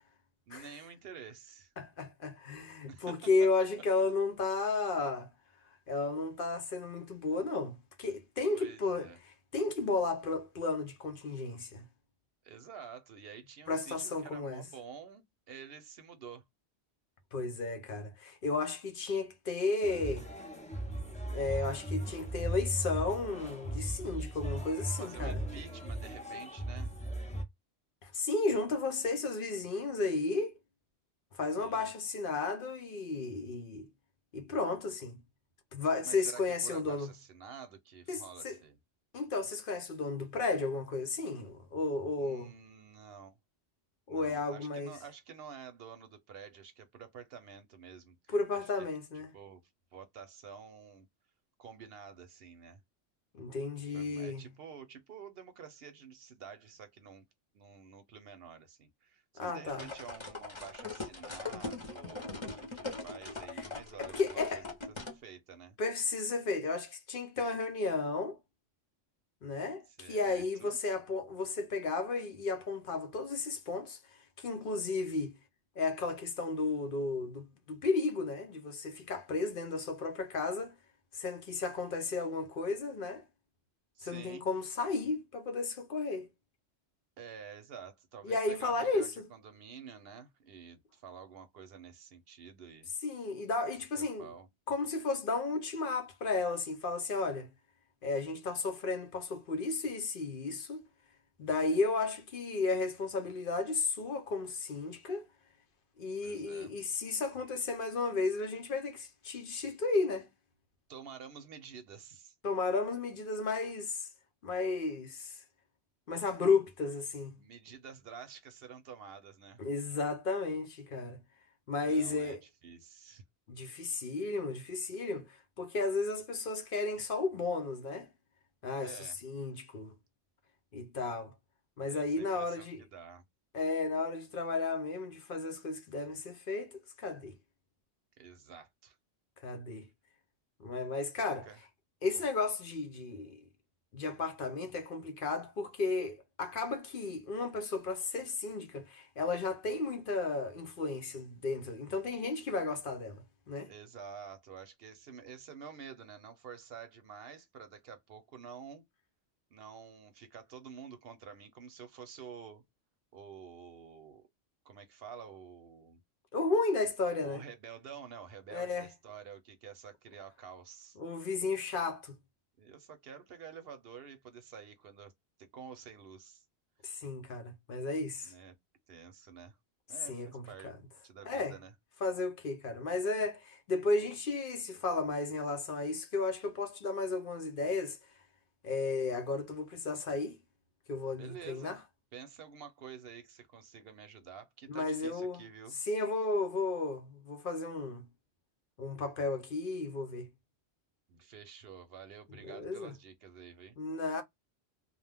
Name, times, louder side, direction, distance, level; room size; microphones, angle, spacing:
voice 1, 0.5-1.7 2.9-3.2 8.5-9.2 12.4-16.4 25.0-26.9 31.6-31.9 36.0-38.8 42.2-43.4 44.1-48.1 48.5-48.7 49.3-49.6 49.9-51.1 51.6-52.8 53.9-57.3 57.5-65.8 69.9-70.8 84.0-84.4 87.2-92.9 93.9-94.5 106.2-106.7 110.9-112.3 117.4-119.6 121.8-123.2 128.8-129.2 131.9-133.2 138.2-139.0 141.4-141.6 153.6-158.8 159.5-162.6 163.1-164.2 164.6-166.0 167.2-171.0 172.6-175.1 175.4-176.4 178.2-178.5 178.9-179.6 179.9-180.7 181.0-181.7 191.2-191.8 192.1-195.8 201.1-203.8, right 7 dB, 70° right, 0.8 m, -49 dB
voice 2, 1.8-5.3 5.9-9.1 9.5-11.8 13.7-14.6 17.3-20.3 21.3-25.4 28.0-30.5 31.4-33.9 34.3-35.2 35.7-37.1 38.1-38.6 39.1-42.5 44.1-45.0 48.3-49.3 53.3-54.5 59.4-59.9 64.0-64.7 65.8-68.4 69.4-74.0 74.4-75.3 75.8-80.7 81.1-83.2 84.0-86.3 88.2-89.3 93.0-94.3 94.7-97.5 98.0-100.8 101.4-105.2 106.0-110.3 112.4-114.1 114.4-115.4 116.1-117.4 119.6-121.2 121.7-122.4 123.5-128.1 128.6-129.9 130.7-131.3 131.8-132.8 133.5-137.3 139.4-139.9 140.6-141.5 142.0-143.4 143.9-153.7 166.3-167.4 168.5-168.9 171.0-172.1 176.8-178.3 180.1-180.8 181.3-181.6 182.0-188.0 188.6-190.4 190.9-191.8 194.7-195.4 195.8-198.1 198.8-200.3 202.4-202.9 203.8-204.2, left 3 dB, 60° left, 0.7 m, -33 dB
sound 1, 19.8-27.4, right 1 dB, 10° left, 0.4 m, -38 dB
sound 2, 59.7-65.2, left 3 dB, 30° left, 0.8 m, -41 dB
2.4 x 2.2 x 3.3 m
omnidirectional pair, 1.1 m